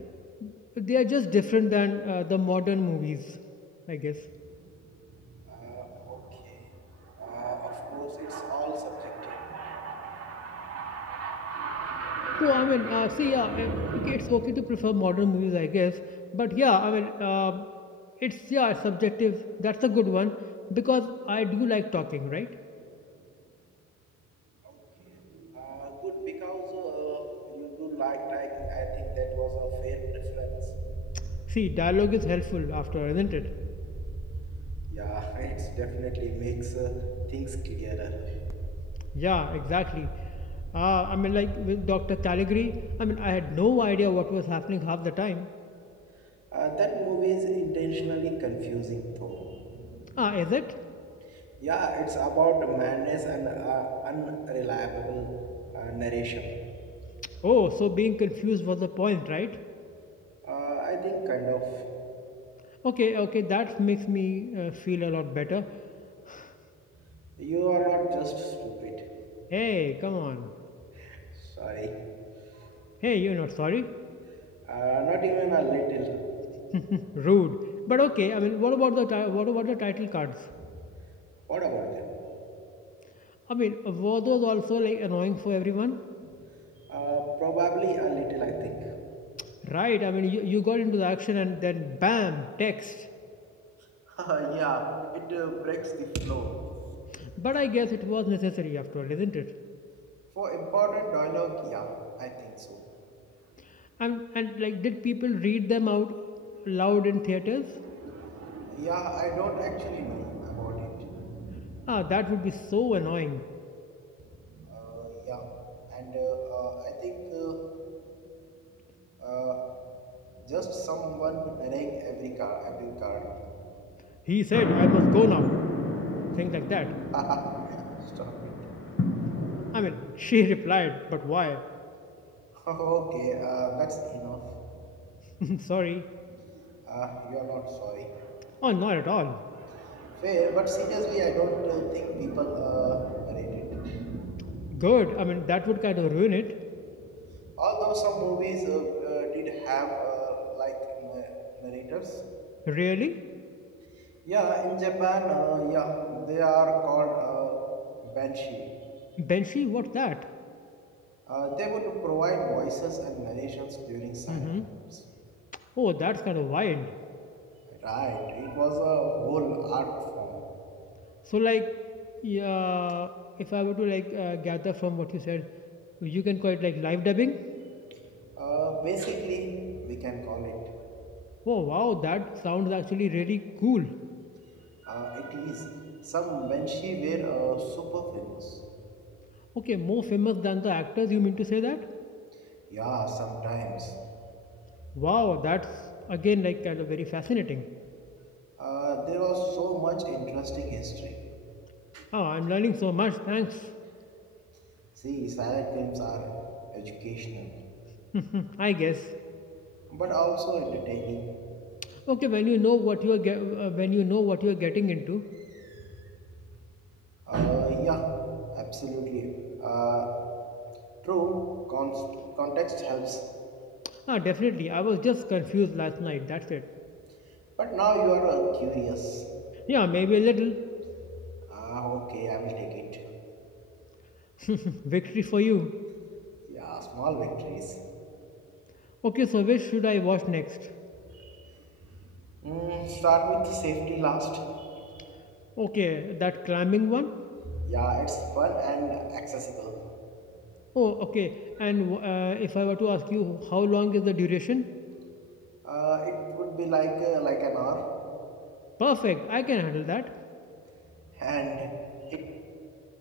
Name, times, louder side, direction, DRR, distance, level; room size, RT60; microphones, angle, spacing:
voice 1, 0.4-3.4 3.9-4.2 12.4-16.0 16.3-17.6 18.2-20.4 20.7-22.5 31.5-33.5 39.1-40.1 40.7-42.7 43.0-45.5 50.2-50.7 57.4-59.6 62.8-65.7 66.3-66.5 69.5-70.5 73.0-73.9 76.7-77.6 77.9-80.5 83.5-86.0 89.6-93.1 97.1-99.5 104.0-106.2 106.6-107.7 111.9-113.4 124.3-125.5 126.4-126.9 129.7-131.6 135.4-136.0 138.6-139.4 144.7-146.5 152.7-153.2 159.2-160.2 164.3-164.7 165.8-166.9 171.3-171.7 172.2-173.1 173.4-175.5 176.0-177.4 181.5-183.9 189.6-191.9 194.9-195.8 196.1-197.7 202.1-203.7 208.1-209.1 211.9-215.3 224.1-226.6 229.7-230.6 234.4-235.7 239.0-240.7 245.6-247.2 250.7-254.7 258.8-260.1, left 5 dB, 25° left, 13 dB, 0.4 m, -26 dB
voice 2, 5.5-6.7 7.1-14.1 24.6-26.1 26.4-27.2 27.5-30.0 30.3-30.5 34.9-36.9 37.3-38.2 46.5-50.2 51.6-55.3 55.7-56.5 60.4-61.8 67.4-69.0 71.0-71.9 72.6-72.7 74.6-76.1 81.5-82.1 86.9-88.9 94.1-94.9 95.1-96.5 100.4-101.9 102.2-102.8 107.9-112.2 114.6-115.4 115.9-117.6 119.2-119.6 120.4-123.4 127.1-128.5 129.2-129.4 132.6-134.4 134.7-134.8 136.4-138.5 139.7-144.9 147.6-151.3 151.6-152.2 154.3-157.6 158.0-158.6 161.3-164.5 164.9-165.0 167.7-170.4 178.4-180.6 184.8-185.8 186.0-188.6 192.7-193.9 198.6-201.1 201.9-202.1 205.0-206.3 206.7-207.5 209.9-211.3 215.5-215.8 217.3-219.3 219.6-220.1 221.0-221.4 221.7-222.0 222.4-223.2 227.6-229.2 231.5-233.0 236.5-237.7 241.2-241.4 242.4-245.1 247.5-249.8 255.6-257.8 261.2-261.7 262.1-262.2, right 5 dB, 55° right, 3 dB, 2.2 m, -30 dB
sound 1, 28.6-43.3, right 2 dB, 10° right, 0.9 m, -36 dB
sound 2, 124.5-129.8, left 2 dB, 45° left, 3.1 m, -28 dB
22.5 x 11.5 x 5.2 m, 2.8 s
cardioid pair, 90°, 30 cm